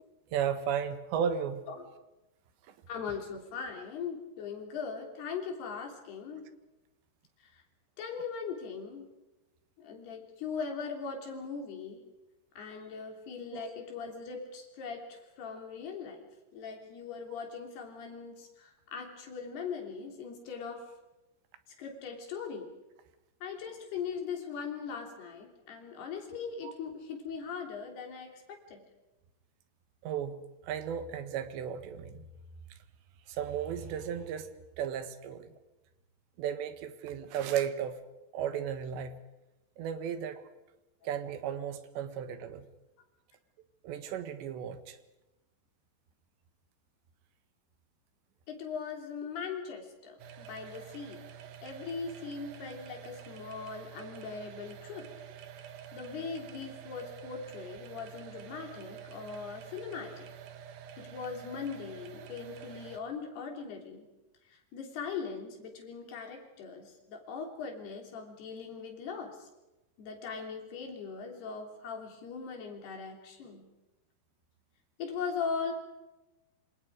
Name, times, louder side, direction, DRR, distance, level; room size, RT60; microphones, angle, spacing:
voice 1, 0.3-1.6 13.5-13.7 26.6-26.7 30.0-30.3 30.6-32.3 33.3-34.5 34.8-35.5 36.4-38.0 38.3-39.2 39.8-40.4 41.1-42.7 43.8-45.0, right 8 dB, 85° right, 10 dB, 3.7 m, -34 dB
voice 2, 2.9-6.5 8.0-9.1 9.8-12.0 12.6-16.2 16.5-20.9 21.8-22.7 23.4-28.8 48.5-51.2 51.6-55.1 55.9-60.3 61.0-64.1 64.7-69.4 70.0-73.7 75.0-75.7, left 5 dB, 70° left, 2 dB, 5.2 m, -40 dB
sound 1, 50.2-63.0, right 8 dB, 65° right, 2.2 m, -48 dB
26.5 x 26.5 x 5.0 m, 1.0 s
omnidirectional pair, 4.9 m